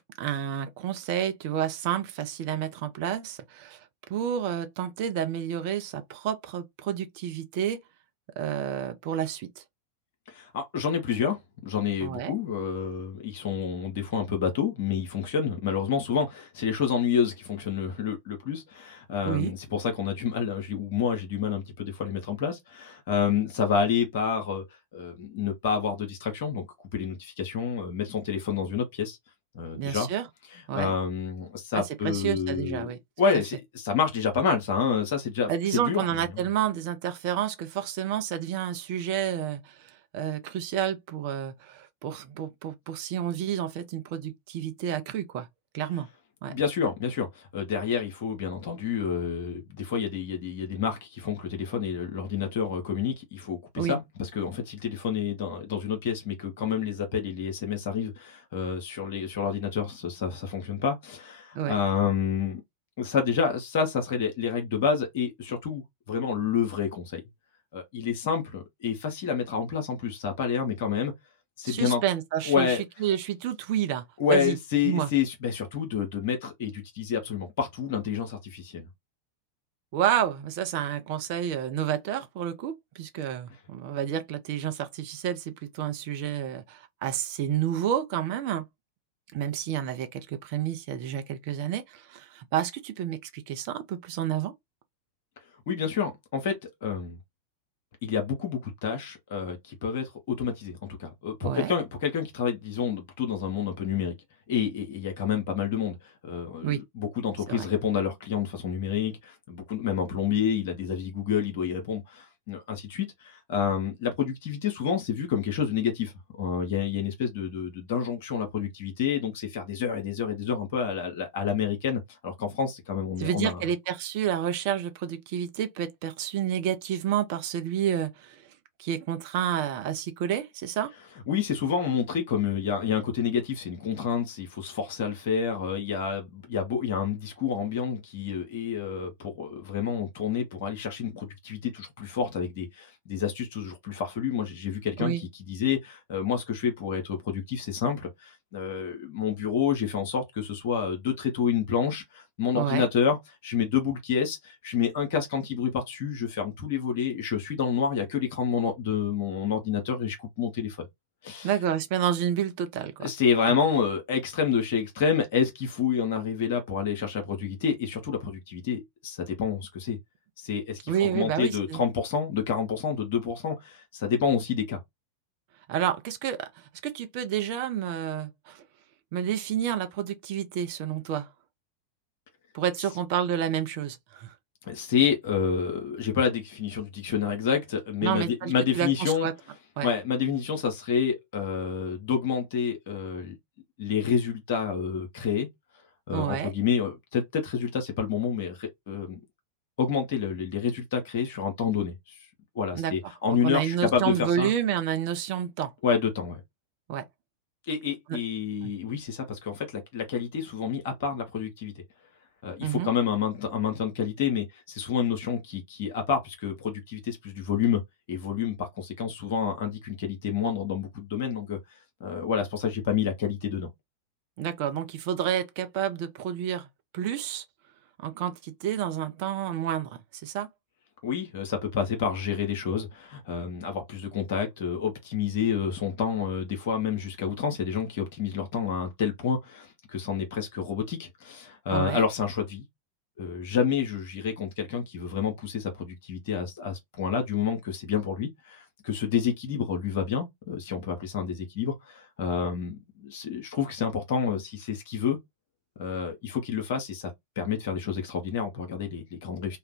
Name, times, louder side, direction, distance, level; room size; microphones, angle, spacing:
voice 1, 0.2-3.8 4.1-7.8 8.4-9.6 12.0-12.3 19.2-19.5 29.7-30.3 30.7-30.9 31.7-33.0 35.5-39.7 40.1-45.5 45.7-46.1 46.4-46.5 53.8-54.0 61.5-61.8 71.7-74.0 74.3-74.6 74.8-75.1 79.9-88.6 89.3-94.5 101.4-101.7 106.6-106.8 107.5-107.7 123.2-128.4 128.8-130.9 145.0-145.2 152.5-152.9 161.4-163.1 170.9-171.8 175.7-176.5 176.8-178.6 179.1-181.3 182.5-184.3 188.0-189.3 189.8-189.9 196.1-196.5 202.7-202.9 203.4-205.7 206.9-207.0 208.1-208.2 212.6-212.9 224.4-226.7 226.9-227.4 228.0-229.9 230.2-230.5 241.7-242.0, right 10 dB, 45° right, 0.6 m, -29 dB
voice 2, 10.3-24.6 24.9-26.7 26.9-29.2 29.5-30.1 30.5-32.9 33.2-36.4 46.5-62.6 63.0-67.2 67.7-71.1 71.6-72.0 72.5-72.8 74.2-78.9 95.7-97.2 98.0-104.1 104.5-106.0 106.2-116.1 116.4-123.6 131.3-160.8 161.2-161.5 163.0-170.0 170.4-174.8 184.7-189.3 189.8-193.4 193.8-195.5 196.1-199.2 199.8-202.2 202.5-204.5 205.8-206.4 207.7-211.7 212.4-217.8 218.1-221.6 222.0-223.7 231.0-242.6 243.2-255.2 255.8-257.1 257.4-259.6, left 7 dB, 55° left, 0.7 m, -29 dB
2.5 x 2.2 x 3.5 m
figure-of-eight pair, 90°, 0 cm